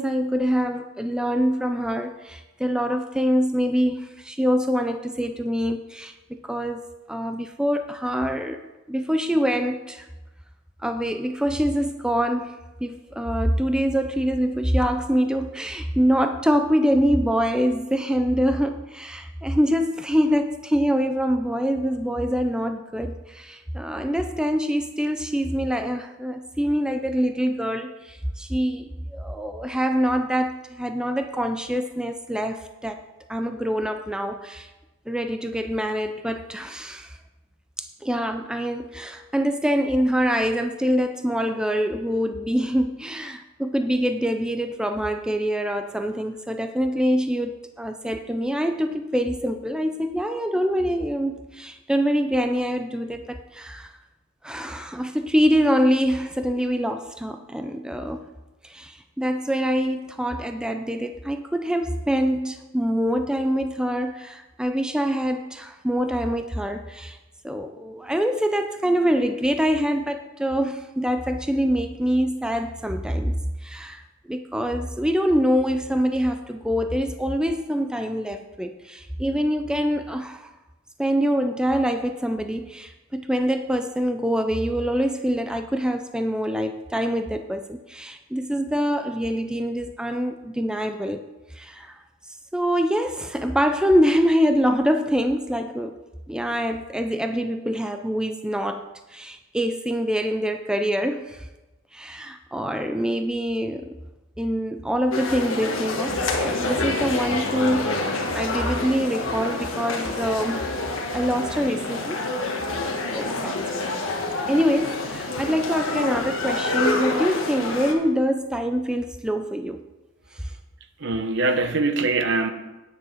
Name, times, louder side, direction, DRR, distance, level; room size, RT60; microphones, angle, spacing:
voice 1, 0.0-8.6 8.9-10.1 10.8-12.6 12.8-33.0 33.3-34.7 35.1-37.2 37.8-53.9 54.4-58.2 58.6-67.2 67.4-74.0 74.3-80.5 81.0-91.3 91.5-92.0 92.5-101.5 101.9-104.0 104.4-110.8 111.1-112.2 113.1-113.9 114.5-119.8 120.3-120.5, equal, 5° right, 7 dB, 0.4 m, -25 dB
sound 1, 105.1-117.9, left 2 dB, 90° left, 1.4 m, -27 dB
voice 2, 121.0-122.5, right 3 dB, 60° right, 9 dB, 0.8 m, -23 dB
9.8 x 6.2 x 5.6 m, 1.1 s
head